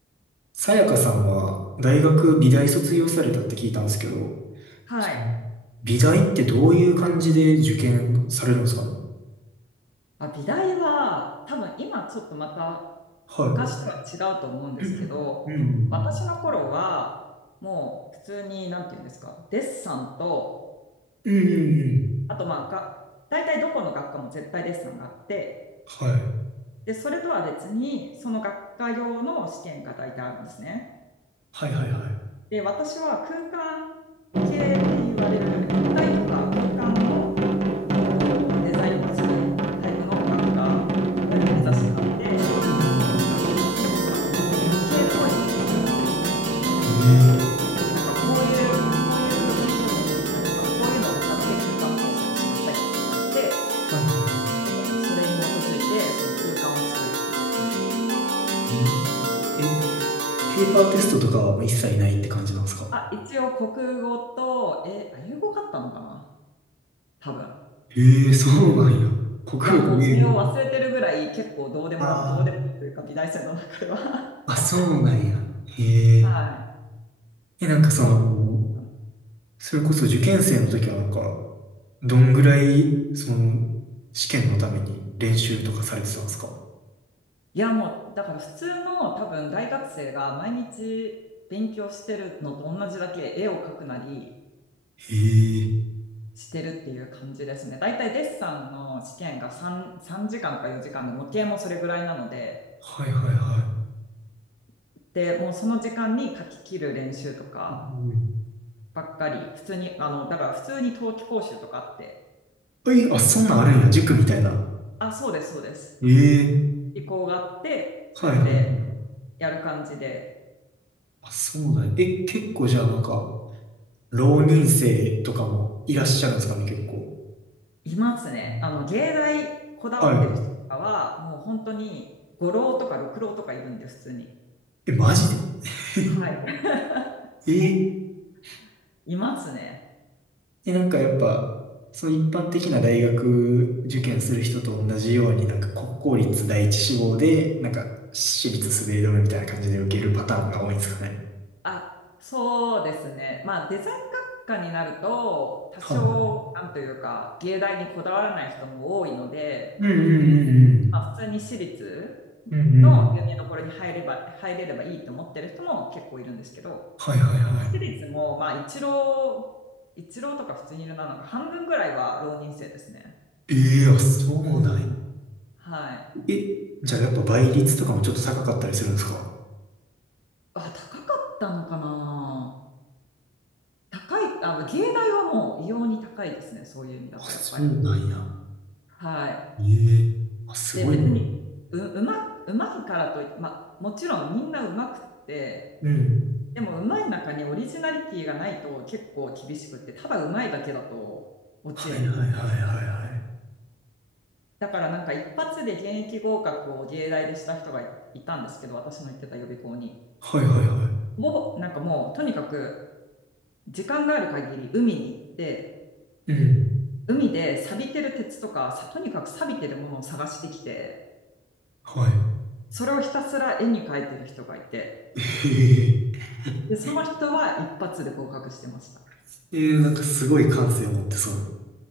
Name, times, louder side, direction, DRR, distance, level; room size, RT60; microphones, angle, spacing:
voice 1, 0.6-4.3 5.2-5.3 5.8-9.0 13.3-13.6 14.8-15.0 15.4-16.1 21.2-22.1 25.9-26.3 31.5-32.1 41.3-41.9 42.6-43.2 46.8-47.3 53.9-54.3 58.7-59.0 59.6-59.7 60.5-62.9 67.9-69.2 69.5-70.3 72.0-72.4 74.5-76.3 77.6-78.6 79.6-81.3 82.0-82.9 83.1-83.6 84.1-86.5 95.0-95.7 102.8-103.7 107.9-108.2 112.8-114.6 116.0-116.5 118.2-118.8 121.2-123.2 124.1-127.1 128.5-128.6 130.0-130.3 134.9-136.1 137.5-137.8 138.4-138.6 140.7-141.4 142.0-147.8 148.1-151.1 155.8-156.1 159.8-160.9 162.5-163.1 167.0-167.7 173.5-174.8 176.3-176.4 176.8-179.2 187.2-188.2 189.6-190.1 190.5-191.2 195.8-196.2 201.8-203.2 210.2-210.9 216.3-216.6 221.8-222.2 225.1-226.6 229.5-231.4, equal, 55° right, 1 dB, 2.9 m, -20 dB
voice 2, 4.9-5.2 10.2-12.8 13.4-15.4 15.9-17.1 17.6-18.0 18.2-20.5 22.3-22.9 23.3-25.5 26.9-30.8 32.5-33.9 34.4-37.3 38.0-39.4 39.8-40.9 41.2-41.8 42.2-42.5 43.7-46.4 47.1-47.2 47.9-48.8 49.1-53.5 54.7-57.9 62.9-66.2 67.2-67.5 69.6-74.2 74.7-74.8 76.2-76.6 78.0-78.1 78.7-78.9 87.5-91.1 91.5-94.3 96.4-102.6 105.1-107.8 108.9-112.1 115.0-115.9 116.9-117.9 118.3-118.6 119.4-120.2 127.8-129.5 129.8-130.3 130.7-132.1 132.4-134.3 136.1-137.1 138.6-138.7 139.1-139.8 151.6-151.9 152.2-159.7 160.9-162.1 162.8-166.8 167.7-169.4 170.1-173.1 173.8-174.0 174.6-174.9 175.6-176.0 180.5-182.6 183.9-187.7 189.0-189.4 190.7-191.2 191.7-193.5 193.8-194.9 195.3-195.6 196.5-201.2 201.6-202.0 204.6-207.9 208.3-209.9 211.2-212.7 213.7-215.6 217.1-221.0 222.7-224.9 226.7-228.9, left 2 dB, 65° left, 2 dB, 1.4 m, -28 dB
sound 1, 34.3-51.6, right 1 dB, 35° right, 1.0 m, -25 dB
sound 2, 42.4-61.1, right 2 dB, 80° right, 1.4 m, -26 dB
15.0 x 11.0 x 8.0 m, 1.1 s
head